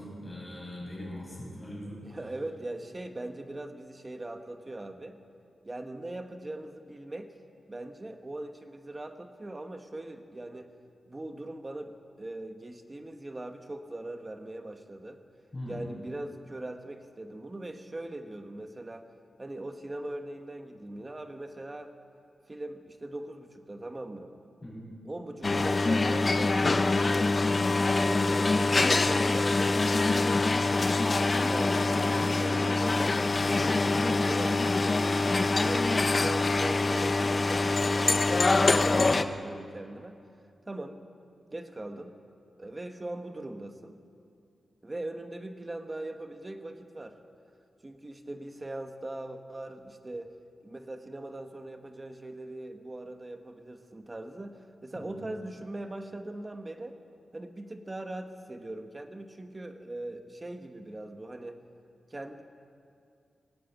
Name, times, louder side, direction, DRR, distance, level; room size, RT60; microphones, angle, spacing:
voice 1, 0.0-2.0 15.5-15.9 24.6-24.9 55.0-55.2, left 1 dB, 15° left, -4 dB, 7.5 m, -41 dB
voice 2, 2.0-5.2 5.6-7.3 7.6-10.7 11.1-15.2 15.6-19.1 19.4-21.9 22.5-24.3 25.0-27.4 28.0-29.8 30.2-30.5 30.9-35.3 35.6-40.2 40.7-41.0 41.4-42.1 42.6-43.9 44.8-47.2 47.8-50.3 50.6-57.0 57.3-61.6 62.1-62.4, right 1 dB, 20° right, 6 dB, 1.3 m, -40 dB
sound 1, 25.4-39.2, left 3 dB, 30° left, 0.7 m, -25 dB
19.0 x 17.5 x 8.2 m, 2.4 s
wide cardioid pair, 140°, 0 cm